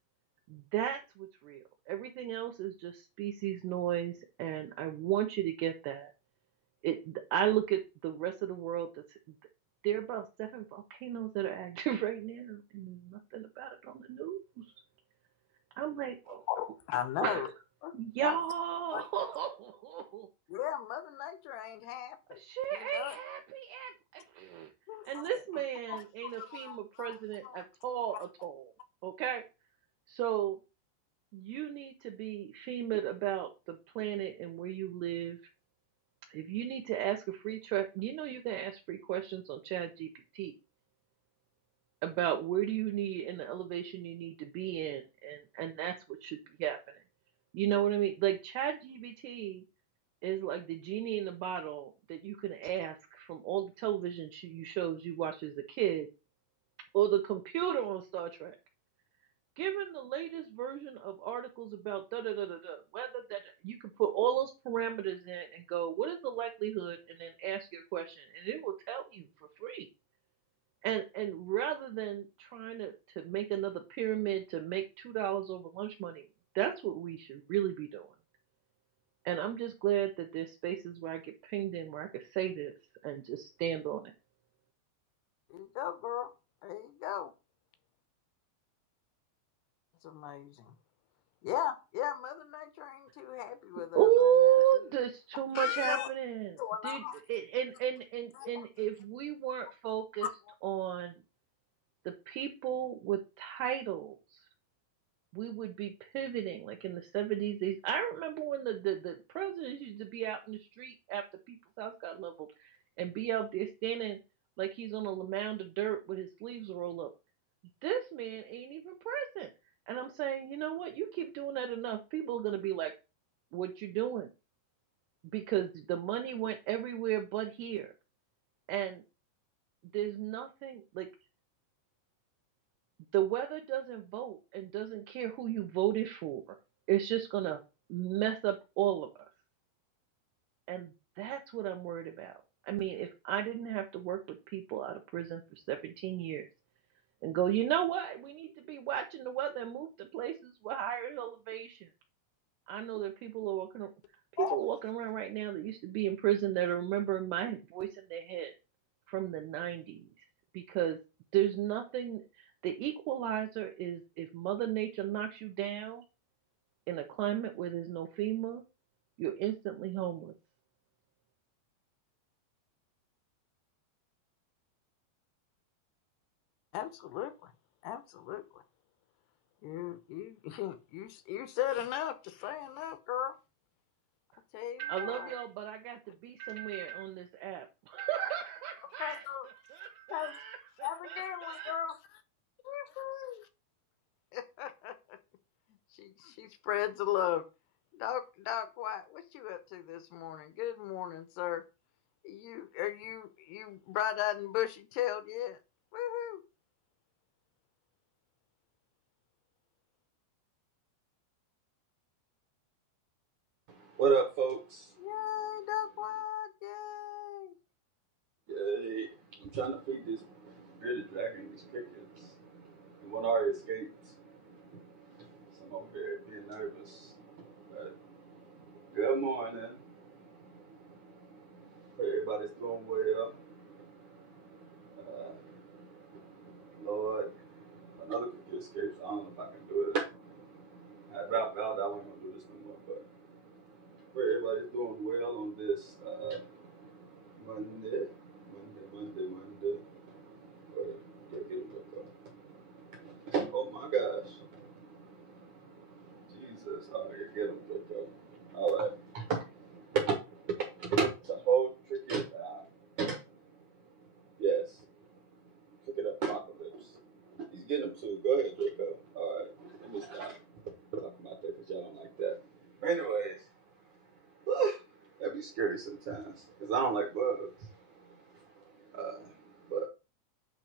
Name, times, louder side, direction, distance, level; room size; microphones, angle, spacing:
voice 1, 0.5-1.6 1.9-6.1 6.8-9.2 9.8-14.7 15.8-16.4 17.2-17.5 17.9-20.3 22.4-24.7 25.1-28.7 29.0-29.4 30.1-30.6 31.3-35.4 36.3-40.5 42.0-45.9 46.2-47.0 47.5-49.6 50.2-56.1 56.9-58.6 59.6-69.3 69.6-69.9 70.8-76.2 76.6-78.1 79.3-82.8 83.0-84.1 94.0-97.0 97.3-100.3 100.6-101.1 102.1-104.4 105.3-114.2 114.6-117.1 117.8-119.5 119.9-122.9 123.5-124.3 125.3-127.9 128.7-129.0 129.9-131.1 133.1-136.6 136.9-137.6 137.9-139.1 140.7-142.3 142.6-146.5 147.2-151.9 152.7-153.9 154.5-158.5 159.1-160.3 160.5-161.0 161.3-166.0 166.9-168.6 169.2-170.3 184.8-189.3 189.7-191.7, right 12 dB, 80° right, 2.6 m, -34 dB
voice 2, 16.5-17.5 17.8-17.9 18.2-18.4 18.9-19.1 20.5-22.4 22.7-23.2 24.9-25.2 25.9-27.1 27.4-27.6 28.1-28.2 85.5-86.3 86.6-87.3 90.0-90.7 91.4-94.3 95.5-96.1 96.6-97.2 98.4-98.7 100.2-100.3 154.4-154.6 176.7-177.5 177.8-178.6 179.6-183.3 184.5-185.3 189.0-189.5 190.1-190.4 190.8-192.2 192.6-193.5 194.3-195.2 195.9-197.4 197.9-201.6 202.2-205.6 205.9-206.4 215.0-217.5, left 12 dB, 80° left, 2.7 m, -37 dB
voice 3, 213.7-214.9 218.5-264.1 264.4-273.5 274.3-279.9, right 5 dB, 65° right, 2.0 m, -36 dB
8.6 x 3.1 x 6.5 m
omnidirectional pair, 5.1 m